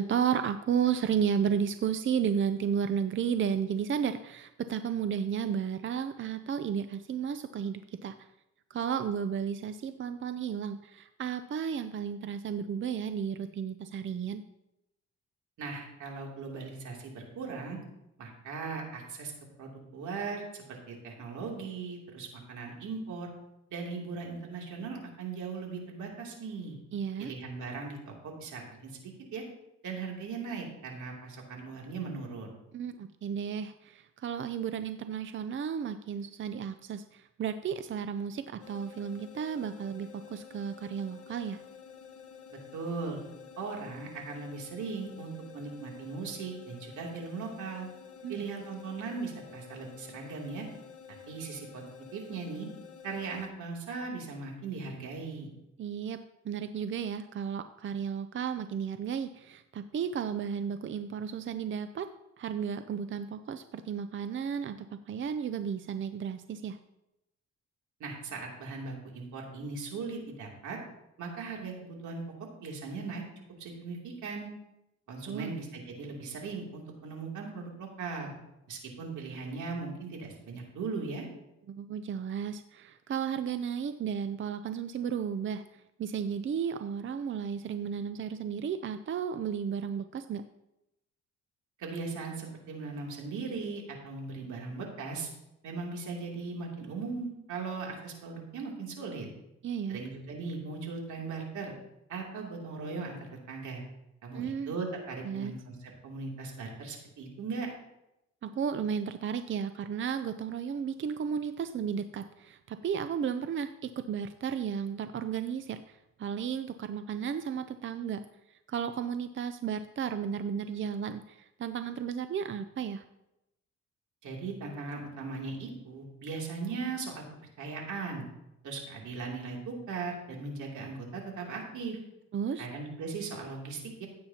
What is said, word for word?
Kantor, aku sering ya berdiskusi dengan tim luar negeri dan jadi sadar betapa mudahnya barang atau ide asing masuk ke hidup kita. Kalau globalisasi pelan-pelan hilang, apa yang paling terasa berubah ya di rutinitas harian? Nah, kalau globalisasi berkurang, maka akses ke produk luar seperti teknologi, terus makanan impor, dan hiburan internasional akan jauh lebih terbatas nih. Ya, Pilihan barang di toko bisa makin sedikit ya, dan harganya naik karena pasokan luarnya menurun. hmm, oke deh. Kalau hiburan internasional makin susah diakses, berarti selera musik atau film kita bakal lebih fokus ke karya lokal ya? Betul, orang akan lebih sering untuk menikmati musik dan juga film lokal. Hmm, Pilihan tontonan bisa terasa lebih seragam ya, tapi sisi positifnya nih, karya anak bangsa bisa makin dihargai. sip, menarik juga ya kalau karya lokal makin dihargai. Tapi kalau bahan baku impor susah didapat, harga kebutuhan pokok seperti makanan atau pakaian juga bisa naik drastis ya. Nah, saat bahan baku impor ini sulit didapat, maka harga kebutuhan pokok biasanya naik cukup signifikan. Konsumen Betul. bisa jadi lebih sering untuk menemukan produk lokal, meskipun pilihannya mungkin tidak sebanyak dulu ya. Oh, jelas. Kalau harga naik dan pola konsumsi berubah, bisa jadi orang mulai sering menanam sayur sendiri atau beli barang bekas nggak? Kebiasaan seperti menanam sendiri atau membeli barang bekas memang bisa jadi makin umum kalau akses produknya makin sulit. Iya ya. Sering juga nih muncul tren barter atau gotong royong antar tetangga. Kamu Hmm, itu tertarik dengan jelas. konsep komunitas barter seperti itu nggak? Aku lumayan tertarik ya, karena gotong royong bikin komunitas lebih dekat. Tapi aku belum pernah ikut barter yang terorganisir, paling tukar makanan sama tetangga. Kalau komunitas barter benar-benar jalan, tantangan terbesarnya apa ya? Jadi tantangan utamanya itu biasanya soal kepercayaan, terus keadilan nilai tukar, dan menjaga anggota tetap aktif. Terus? Kadang juga sih soal logistik ya,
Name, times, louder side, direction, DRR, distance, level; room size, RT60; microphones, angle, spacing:
voice 1, 0.0-8.3 8.7-14.4 26.9-27.3 32.7-41.6 48.2-48.4 55.8-56.2 56.4-62.1 62.4-66.8 75.3-75.5 81.7-90.4 99.6-100.0 104.3-104.7 105.2-105.5 108.4-118.2 118.5-123.0 132.3-132.7, right 7 dB, 40° right, 10 dB, 0.5 m, -33 dB
voice 2, 15.6-17.8 18.2-19.3 19.6-23.3 23.7-26.8 27.2-29.4 29.8-32.5 42.5-43.2 43.6-47.9 48.3-50.7 51.3-51.8 52.1-52.7 53.0-55.5 68.0-70.8 71.2-72.2 72.6-73.2 73.6-74.5 75.1-78.3 78.7-81.3 91.8-95.3 95.6-99.3 99.9-101.7 102.1-103.2 103.5-103.8 104.2-107.7 124.2-127.2 127.6-128.2 128.6-132.0 132.6-134.1, right 4 dB, 75° right, -1 dB, 3.0 m, -38 dB
sound 1, 38.6-53.5, left 7 dB, 50° left, 1.5 m, -50 dB
15.5 x 8.5 x 2.9 m, 0.88 s
cardioid pair, 90°, 30 cm